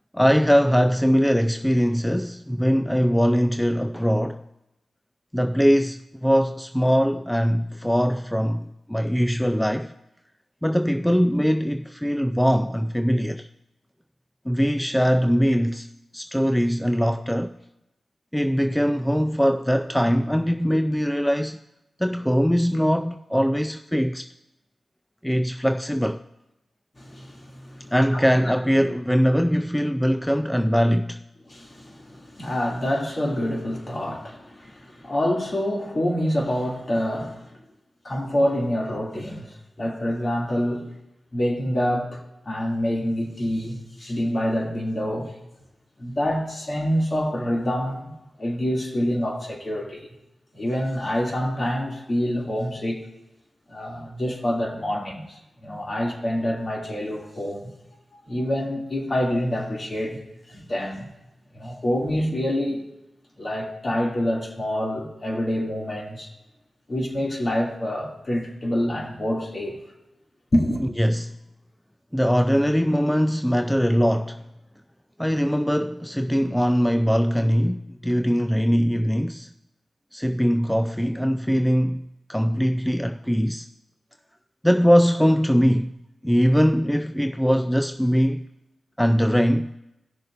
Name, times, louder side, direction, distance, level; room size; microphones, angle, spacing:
voice 1, 0.1-4.4 5.3-9.9 10.6-13.5 14.5-17.5 18.3-21.6 22.0-24.3 25.2-26.2 27.9-31.2 71.0-71.3 72.1-74.4 75.2-79.5 80.1-82.0 82.3-83.7 84.6-85.9 86.2-88.5 89.0-89.7, equal, 5° left, 0.4 m, -21 dB
voice 2, 27.0-28.5 31.5-37.5 38.0-40.9 41.3-42.2 42.4-45.3 46.0-48.1 48.4-50.1 50.5-53.0 53.7-57.7 58.1-60.2 60.5-61.1 61.5-62.9 63.4-66.3 66.9-69.8 70.5-70.9, equal, 45° left, 2.5 m, -26 dB
17.0 x 6.5 x 2.6 m
cardioid pair, 55°, 0 cm